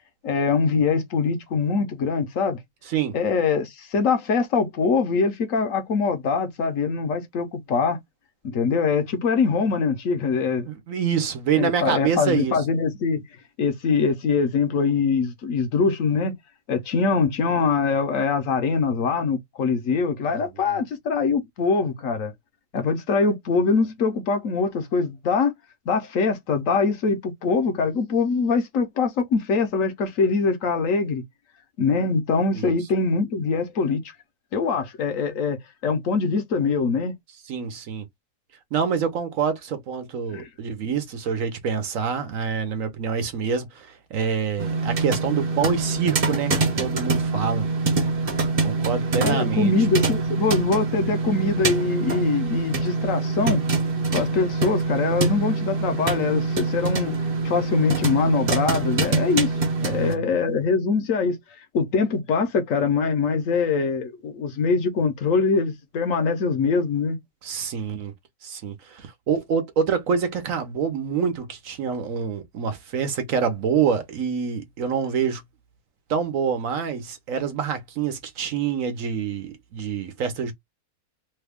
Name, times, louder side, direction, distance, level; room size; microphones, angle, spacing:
voice 1, 0.2-2.6 3.1-8.0 8.4-10.7 11.6-13.2 13.6-16.4 16.7-22.3 22.7-25.5 25.9-31.2 31.8-34.0 34.5-37.1 40.3-40.5 49.2-53.6 54.1-57.1 57.4-59.5 59.8-61.4 61.7-67.2, left 4 dB, 65° left, 1.1 m, -23 dB
voice 2, 2.8-3.2 10.6-12.5 20.3-20.4 20.7-20.8 32.5-32.7 37.5-38.1 38.7-47.7 48.6-49.7 59.8-60.3 67.4-68.1 68.4-75.4 76.1-80.5, right 7 dB, 65° right, 1.2 m, -26 dB
sound 1, 44.6-60.1, right 3 dB, 45° right, 1.1 m, -25 dB
3.3 x 2.2 x 3.4 m
omnidirectional pair, 1.5 m